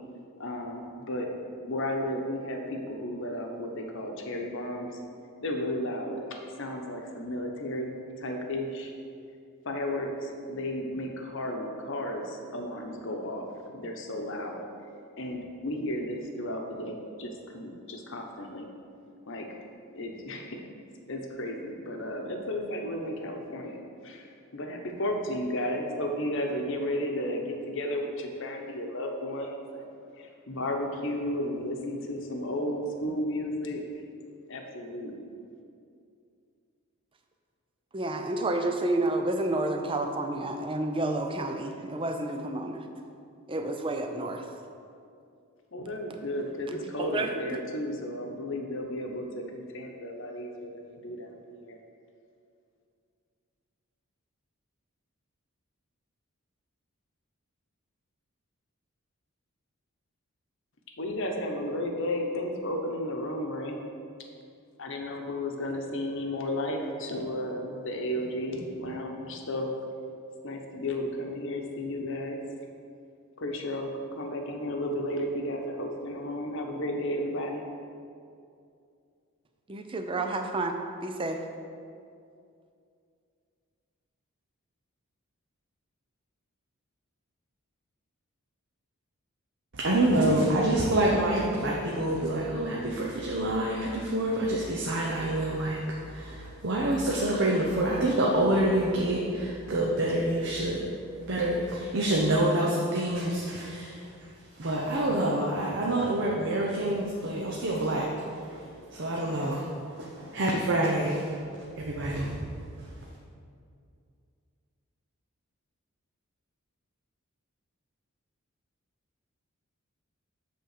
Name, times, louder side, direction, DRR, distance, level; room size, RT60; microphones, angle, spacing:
voice 1, 0.4-1.3 1.7-4.9 5.4-6.2 6.6-8.9 9.6-13.5 13.7-14.6 15.2-18.7 19.3-19.5 20.0-20.6 21.1-24.3 24.5-29.9 30.2-33.8 34.5-35.2 45.7-51.8 61.0-63.8 64.8-69.8 70.4-72.4 73.4-77.7, left 1 dB, 60° left, 3 dB, 0.9 m, -33 dB
voice 2, 37.9-42.8 43.5-44.4 47.0-47.3 79.7-81.4, right 2 dB, 25° right, 5 dB, 0.5 m, -30 dB
voice 3, 89.7-100.9 101.3-104.3 104.5-109.7 110.0-111.3 111.8-112.4 112.8-112.9, right 1 dB, 55° right, -3 dB, 0.8 m, -27 dB
8.0 x 3.8 x 6.6 m, 2.4 s
head